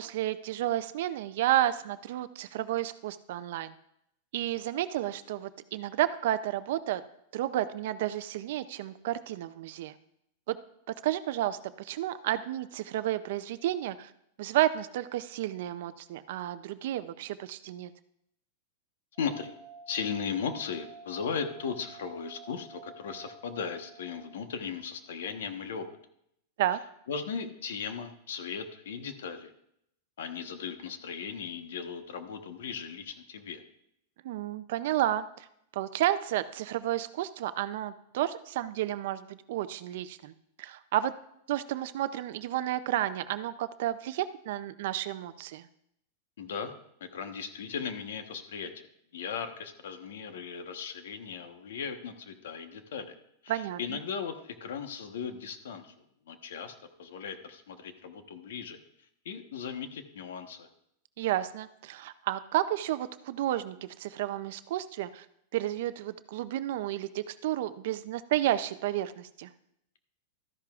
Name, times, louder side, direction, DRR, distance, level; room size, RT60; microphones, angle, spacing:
voice 1, 0.0-3.7 4.3-7.0 7.3-10.0 10.5-10.6 11.0-14.1 14.4-17.9 26.6-26.8 34.2-35.5 35.7-40.3 40.6-41.1 41.5-45.7 53.5-54.0 61.2-65.3 65.5-69.5, right 13 dB, 55° right, 12 dB, 0.4 m, -31 dB
sound 1, 19.1-24.7, right 4 dB, 15° right, 2.6 m, -51 dB
voice 2, 19.2-19.5 19.9-25.9 27.1-29.5 30.2-33.6 46.4-46.7 47.0-48.9 49.1-53.1 53.4-55.9 56.3-58.8 59.2-60.7, left 6 dB, 80° left, 8 dB, 1.1 m, -37 dB
13.0 x 10.5 x 2.4 m, 0.76 s
supercardioid pair, 175°, 0 cm